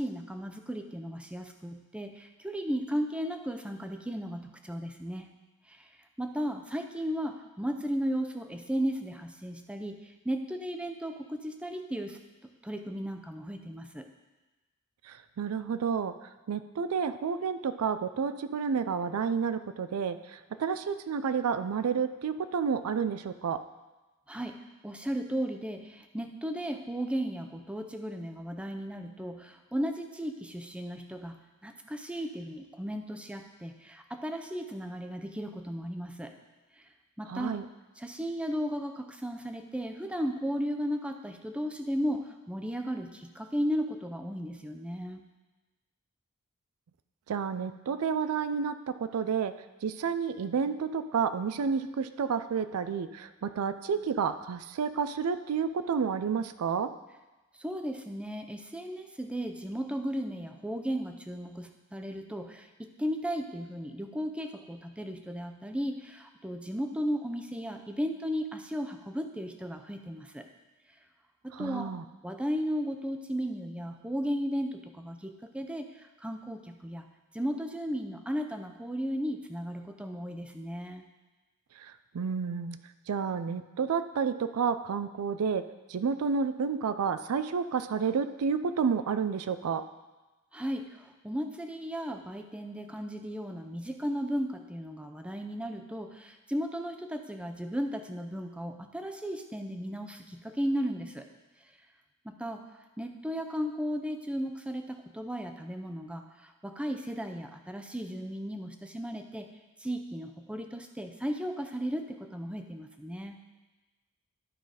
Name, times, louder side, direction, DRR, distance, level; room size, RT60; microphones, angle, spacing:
voice 1, 0.0-5.3 5.7-5.8 6.2-12.2 12.6-14.1 24.3-36.3 37.2-37.6 38.0-45.2 57.6-70.5 71.4-71.9 72.2-77.0 77.3-81.1 90.5-101.3 102.2-102.7 103.0-109.5 109.8-113.4, equal, 5° right, 5 dB, 0.5 m, -35 dB
voice 2, 15.0-16.1 16.5-23.6 37.3-37.6 47.3-49.5 49.8-56.9 71.5-72.0 81.8-82.8 83.1-85.6 85.9-89.8, right 6 dB, 75° right, 11 dB, 0.4 m, -30 dB
12.0 x 4.0 x 4.9 m, 1.1 s
head